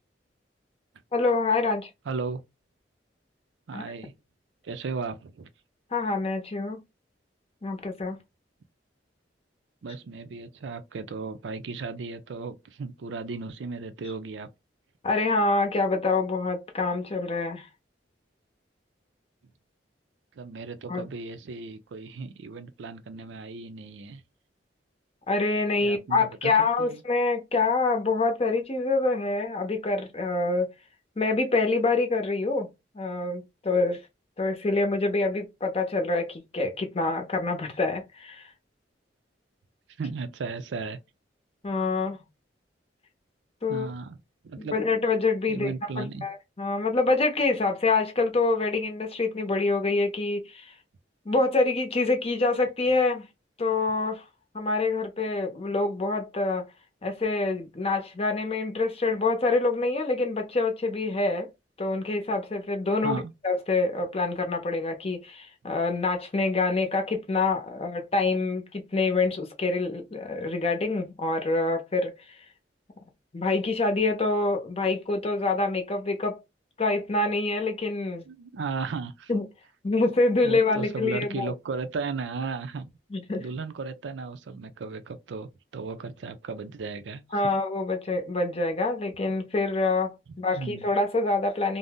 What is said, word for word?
Hello hi राज। Hello. हाय। कैसे हो आप? हाँ हाँ मैं अच्छी हूँ। आप कैसे हो? बस मैं भी अच्छा। आपके तो भाई की शादी है तो पूरा दिन उसी में रहते होगी आप। अरे हाँ क्या बताओ, बहुत काम चल रहा है। मतलब मेरे तो और कभी ऐसे ही कोई इवेंट प्लान करने में आई ही नहीं है। अरे क्या नहीं, आप मुझे आप बता क्या सकती हैं? उसमें क्या, बहुत सारी चीजें तो है अभी कर अ, मैं भी पहली बार ही कर रही हूँ। अ, तो तो इसीलिए मुझे भी अभी पता चल रहा है कि क्या- कितना करना पड़ता है। अच्छा ऐसा है। हाँ तो हाँ मतलब बजट बजट भी इवेंट देखना पड़ता प्लानिंग। है। हाँ मतलब बजट के हिसाब से आजकल तो वेडिंग इंडस्ट्री इतनी बड़ी हो गई है कि बहुत सारी की चीजें की जा सकती है। तो हमारे घर पे लोग बहुत अ, ऐसे नाच गाने में इंटरेस्टेड बहुत सारे लोग नहीं है, लेकिन बच्चे बच्चे भी है। तो उनके हिसाब से फिर दोनों के हाँ हिसाब से प्लान करना पड़ेगा कि अ, नाचने गाने का कितना टाइम, कितने इवेंट्स उसके रिगार्डिंग। और अ, फिर भाई की शादी है तो भाई को तो ज्यादा मेकअप वेकअप का इतना नहीं है, लेकिन हाँ हाँ। वैसे वो दूल्हे तो वाले के सब लिए लड़की लोग बहुत। को रहता है ना। हाँ, दुल्हन को रहता है ना वो सब मेकअप वेकअप तो तो वो खर्चा आपका बच जाएगा। हाँ वो बचे बच जाएगा, लेकिन फिर अ, बाकी हम्म। थोड़ा सा ज्यादा प्लानिंग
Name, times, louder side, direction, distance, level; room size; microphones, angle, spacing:
voice 1, 1.1-1.9 3.7-3.8 5.9-6.8 7.6-8.2 15.0-17.7 20.9-21.1 25.3-30.7 31.2-32.7 32.9-34.0 34.4-38.5 41.6-42.2 43.6-43.9 44.6-50.7 51.3-53.3 53.6-54.2 54.5-56.7 57.0-61.5 61.8-72.1 73.3-76.4 76.8-78.3 79.3-79.4 79.8-81.5 83.1-83.4 87.3-91.8, left 3 dB, 35° left, 0.7 m, -26 dB
voice 2, 2.1-2.4 3.7-4.1 4.6-5.5 9.8-14.5 20.4-24.2 25.8-26.5 26.8-27.0 40.0-41.0 43.7-44.2 44.4-44.8 45.4-46.3 63.0-63.3 78.3-79.3 80.4-82.9 83.4-87.5 90.5-90.9, right 4 dB, 75° right, 0.4 m, -35 dB
2.6 x 2.0 x 3.4 m
head